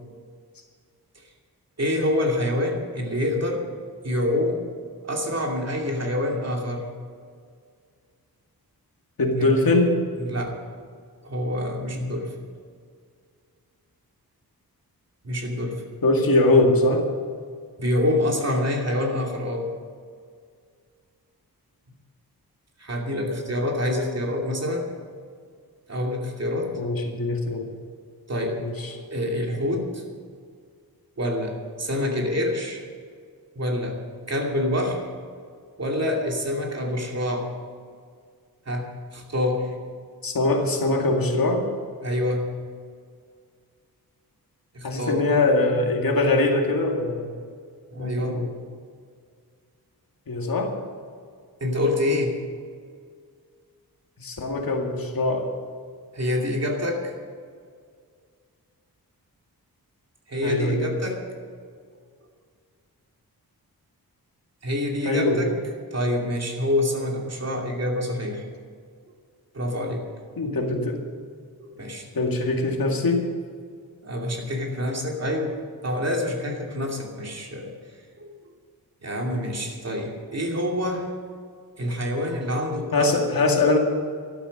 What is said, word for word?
إيه هو الحيوان اللي يقدر يعوم أسرع من أي حيوان آخر؟ ال... الدولفين. لا، هو مش الدولفين. مش الدولفين. قلت يعوم صح؟ بيعوم أسرع من أي حيوان آخر، أه. هديلك اختيارات، عايز اختيارات مثلا؟ أقول لك اختيارات. ماشي اديني اختيار. طيب، ماشي. آه، الحوت، ولا سمك القرش، ولا كلب البحر، ولا السمك أبو شراع؟ ها، اختار. السمك السمكة بشراع. أيوه، حاسس إن اختار. هي آه، إجابة غريبة كده ف- أيوه. يعني هي صح؟ أنت قلت إيه؟ السمكة بشراع. هي دي إجابتك؟ هي أيوه دي أيوه. إجابتك؟ هي دي إجابتك؟ أيوه. طيب ماشي، هو السمك أبو شراع إجابة صحيحة. برافو عليك. أنت بت... ماشي. أنت بتشاركني في نفسي. أنا بشككك في نفسك، أيوه. طبعا لازم أشككك في نفسك، مش يا عم ماشي. طيب، إيه هو الحيوان اللي عنده هس... أكبر؟ هسأل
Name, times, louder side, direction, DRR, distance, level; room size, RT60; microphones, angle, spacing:
voice 1, 1.8-3.7 4.0-4.6 5.0-6.9 9.4-9.5 10.2-10.6 11.2-12.4 15.2-15.8 17.8-19.7 22.8-24.9 25.9-26.8 28.3-30.0 31.2-32.9 33.5-34.0 34.3-35.1 35.8-37.5 38.7-39.7 42.0-42.5 44.7-45.4 47.9-48.4 51.6-52.4 56.1-57.1 60.3-61.2 64.6-65.5 65.9-68.4 69.5-70.1 71.6-72.1 74.0-75.6 75.8-77.7 78.2-78.4 79.0-81.1 81.8-83.3, left 1 dB, 40° right, 0 dB, 2.7 m, -26 dB
voice 2, 9.2-9.9 16.0-17.0 26.8-27.7 28.6-28.9 40.2-41.7 44.8-47.3 48.0-48.5 50.3-50.7 54.2-55.5 60.4-60.9 65.0-65.4 70.4-71.0 72.1-73.2 82.9-83.8, left 2 dB, 65° left, 2 dB, 2.2 m, -22 dB
13.0 x 12.5 x 6.5 m, 2.1 s
wide cardioid pair, 140°, 38 cm